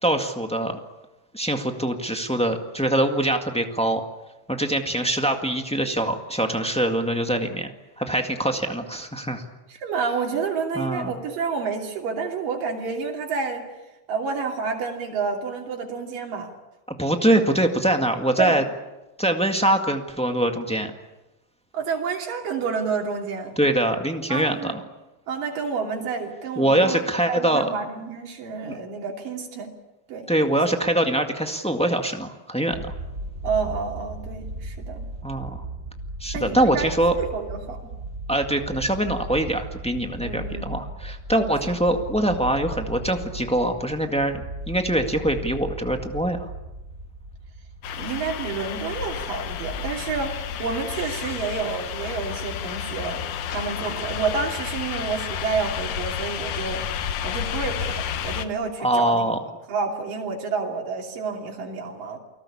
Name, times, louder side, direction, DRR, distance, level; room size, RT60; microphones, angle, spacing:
voice 1, 0.0-0.8 1.3-4.0 4.5-7.7 8.0-9.4 10.7-11.1 16.9-18.6 19.2-20.9 23.6-24.8 26.6-27.7 28.6-28.8 30.3-32.9 35.2-35.6 36.2-37.1 38.3-46.5 58.8-59.4, right 1 dB, 5° left, 4 dB, 0.7 m, -23 dB
voice 2, 9.7-13.7 14.1-16.5 18.4-18.6 21.7-23.5 24.3-24.7 25.3-27.0 27.3-29.7 30.1-30.6 33.4-35.1 36.3-36.9 37.2-37.8 40.2-40.8 48.0-53.2 53.5-56.8 57.2-59.3 59.7-62.2, right 5 dB, 90° right, 0 dB, 4.6 m, -29 dB
sound 1, 32.7-50.3, right 1 dB, 20° right, 4.1 m, -37 dB
sound 2, 47.8-58.5, left 8 dB, 70° left, 2.6 m, -31 dB
29.5 x 19.5 x 8.6 m, 1.0 s
omnidirectional pair, 3.8 m